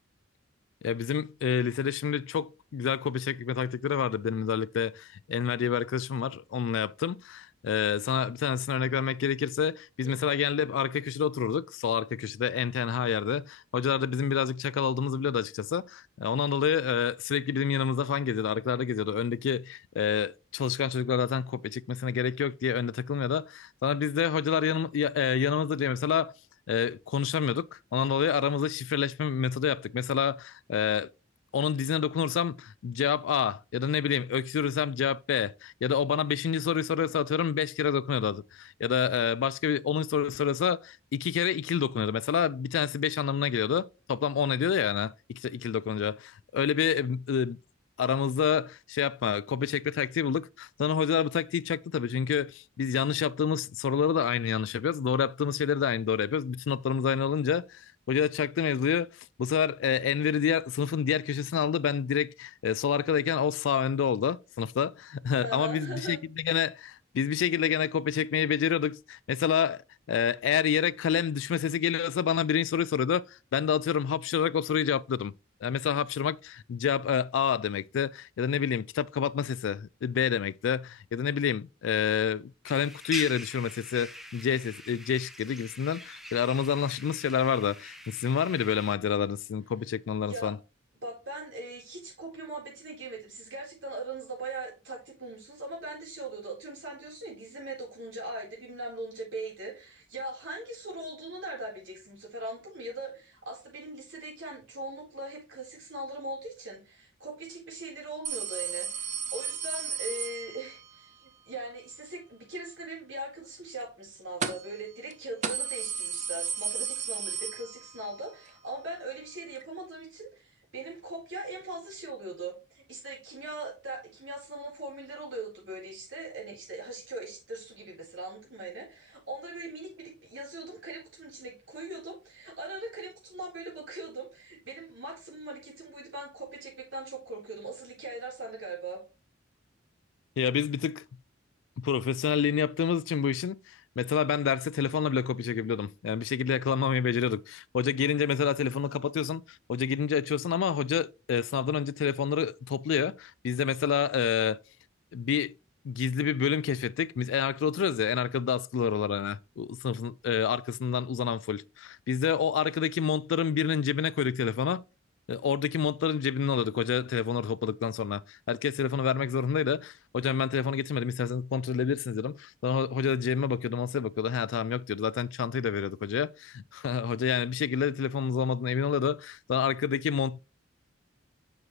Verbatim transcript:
Ya bizim e, lisede şimdi çok güzel kopya çekme taktikleri vardı. Benim özellikle Enver diye bir arkadaşım var. Onunla yaptım. E, sana bir tanesini örnek vermek gerekirse biz mesela genelde hep arka köşede otururduk. Sol arka köşede en tenha yerde. Hocalar da bizim birazcık çakal aldığımızı biliyordu açıkçası. E, ondan dolayı e, sürekli bizim yanımızda falan geziyordu. Arkalarda geziyordu. Öndeki e, çalışkan çocuklar zaten kopya çekmesine gerek yok diye önde takılmıyordu. Sonra biz de hocalar yanım, ya- e, yanımızda diye mesela e, konuşamıyorduk. Ondan dolayı aramızda şifreleşme metodu yaptık. Mesela ee, onun dizine dokunursam cevap A ya da ne bileyim öksürürsem cevap B ya da o bana beşinci soruyu soruyorsa atıyorum beş kere dokunuyordu. Ya da e, başka bir onuncu soruyu soruyorsa iki kere ikili dokunuyordu. Mesela bir tanesi beş anlamına geliyordu. Toplam on ediyordu ya yani iki, ikili dokununca. Öyle bir e, aramızda şey yapma kopya çekme taktiği bulduk. Sonra hocalar bu taktiği çaktı tabii çünkü biz yanlış yaptığımız soruları da aynı yanlış yapıyoruz. Doğru yaptığımız şeyleri de aynı doğru yapıyoruz. Bütün notlarımız aynı olunca hoca çaktı mevzuyu. Bu sefer e, Enver'i diğer sınıfın diğer köşesine aldı. Ben direkt e, sol arkadayken o sağ önde oldu sınıfta. Ama biz bir şekilde gene biz bir şekilde gene kopya çekmeyi beceriyorduk. Mesela e, eğer yere kalem düşme sesi geliyorsa bana birinci soruyu soruyordu. Ben de atıyorum hapşırarak o soruyu cevaplıyordum. Yani mesela hapşırmak cevap e, A demekti. Ya da ne bileyim kitap kapatma sesi B demekti. Ya da ne bileyim e, kalem kutuyu yere düşürme sesi C sesi e, C şıkkıydı gibisinden. Böyle aramızda anlaşılmış şeyler vardı. Sizin var mıydı böyle maceralarınız, sizin kopya çekmeleriniz Ya falan? bak ben e, hiç kopya muhabbetine girmedim. Siz gerçekten aranızda bayağı taktik bulmuşsunuz ama bende şey oluyordu. Atıyorum sen diyorsun ya dizime dokununca A'ydı, bilmem ne olunca B'ydi. Ya hangi soru olduğunu nereden bileceksin bu sefer, anladın mı? Ya da aslında benim lisedeyken çoğunlukla hep klasik sınavlarım olduğu için kopya çekme şeyleri olmuyordu yani. O yüzden e, yani istesek bir keresinde benim bir arkadaşım şey yapmış sınavda, böyle direkt kağıtlarını değiştirmişler. Matematik sınavında, bir de klasik sınavda. Ama ben öyle bir şey de yapamadığım için benim kopya en fazla şey oluyordu. İşte kimya de, kimya sınavının formülleri oluyordu böyle işte. Hani işte H iki O eşittir su gibi mesela, anladın mı hani? Onları böyle minik minik yazıyordum. Kalem kutumun içine koyuyordum. Ara ara kalem kutumdan böyle bakıyordum. Benim maksimum hareketim buydu. Ben kopya çekmekten çok korkuyordum. Asıl hikayeler sende galiba. Ya biz bir tık profesyonelliğini yaptığımız için bu işin mesela ben derse telefonla bile kopya çekebiliyordum. Yani bir şekilde yakalanmamayı beceriyorduk. Hoca gelince mesela telefonu kapatıyorsun. Hoca gelince açıyorsun ama hoca e, sınavdan önce telefonları topluyor. Biz de mesela e, bir gizli bir bölüm keşfettik. Biz en arkada oturuyoruz ya. En arkada da askılar var hani. O sınıfın e, arkasından uzanan full. Biz de o arkadaki montların birinin cebine koyduk telefonu. E, Oradaki montların cebinden alıyorduk hoca telefonları topladıktan sonra. Herkes telefonu vermek zorundaydı. Hocam ben telefonu getirmedim, isterseniz kontrol edebilirsiniz diyordum. Sonra ho- hoca da cebime bakıyordu, masaya bakıyordu. He tamam yok diyordu. Zaten çantayı da veriyorduk hocaya. Hoca yani bir şekilde telefonumuz olmadığına emin oluyordu. Sonra arkadaki mont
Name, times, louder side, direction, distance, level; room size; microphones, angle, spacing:
voice 1, 0.8-26.3 26.7-31.1 31.5-47.6 48.0-59.1 59.4-69.8 70.1-73.2 73.5-75.3 75.6-90.6 140.4-141.0 141.8-143.6 144.0-149.4 149.7-154.6 155.1-155.5 155.8-164.8 165.3-180.4, left 7 dB, 75° left, 0.3 m, -28 dB
voice 2, 65.4-66.2 90.2-90.5 91.0-139.0, right 2 dB, 85° right, 4.1 m, -40 dB
sound 1, 82.7-89.0, equal, ahead, 0.6 m, -44 dB
sound 2, 108.2-110.9 114.4-114.8 115.1-115.2 115.4-118.2 118.5-118.6 119.6-119.7, right 7 dB, 40° right, 0.8 m, -34 dB
7.4 x 6.2 x 3.2 m
head